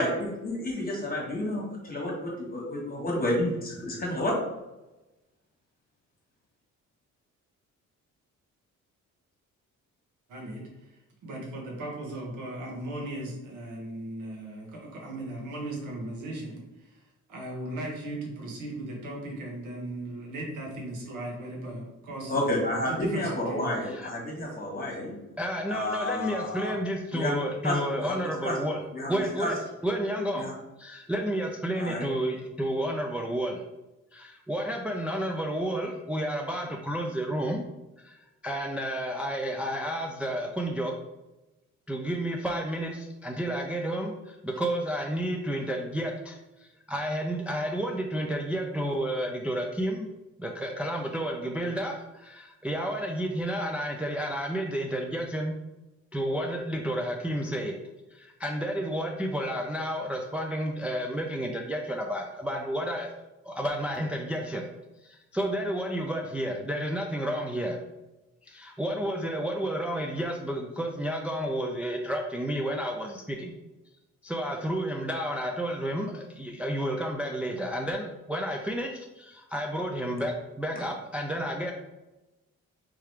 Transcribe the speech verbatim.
If if you just arrived, do you know actually what what what, what we're doing sekarang awal? But for the purpose of uh, harmonious and uh, I mean harmonious conversation, I would like you to proceed with the topic and then let that thing slide wherever. Okay, I have been here for a while. I have been here for a while. Uh, no, uh, no. Let me explain this to have, to have, Honorable Wall. Wait, wait, wait, Yango. Let me explain it to to Honorable Wall. What happened, Honorable Wall? We are about to close the room, and uh, I I asked uh, Kunjok to give me five minutes until I get home because I need to interject. I had I had wanted to interject to uh, Doctor Akim, the Kalambato and Gibelda. Yeah, when I get here and I and I made the interjection to what Doctor Hakim said, and that is what people are now responding, uh, making interjection about about what I about my interjection. So that is what you got here. There is nothing wrong here. What was uh, what was wrong is just because Nyagong was interrupting me when I was speaking. So I threw him down. I told him, "You will come back later." And then when I finished, I brought him back back up, and then I get.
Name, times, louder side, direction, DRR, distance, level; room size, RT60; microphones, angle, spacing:
voice 1, 0.0-4.4 22.3-25.2 25.7-26.7 27.1-27.3 27.6-28.1 28.4-28.6 28.9-29.5 30.4-30.5 31.8-32.1, left 1 dB, 30° left, -1 dB, 1.4 m, -30 dB
voice 2, 10.3-10.7 11.2-16.6 17.3-23.8, right 1 dB, 80° right, -1 dB, 1.4 m, -37 dB
voice 3, 25.4-28.8 29.1-30.5 30.8-33.6 34.1-37.6 38.0-40.9 41.9-50.1 50.4-55.5 56.1-57.7 58.1-63.2 63.5-64.7 65.0-67.8 68.4-73.5 74.2-81.7, right 1 dB, 5° right, 0 dB, 0.4 m, -31 dB
3.6 x 3.0 x 3.3 m, 1.0 s
cardioid pair, 90°, 30 cm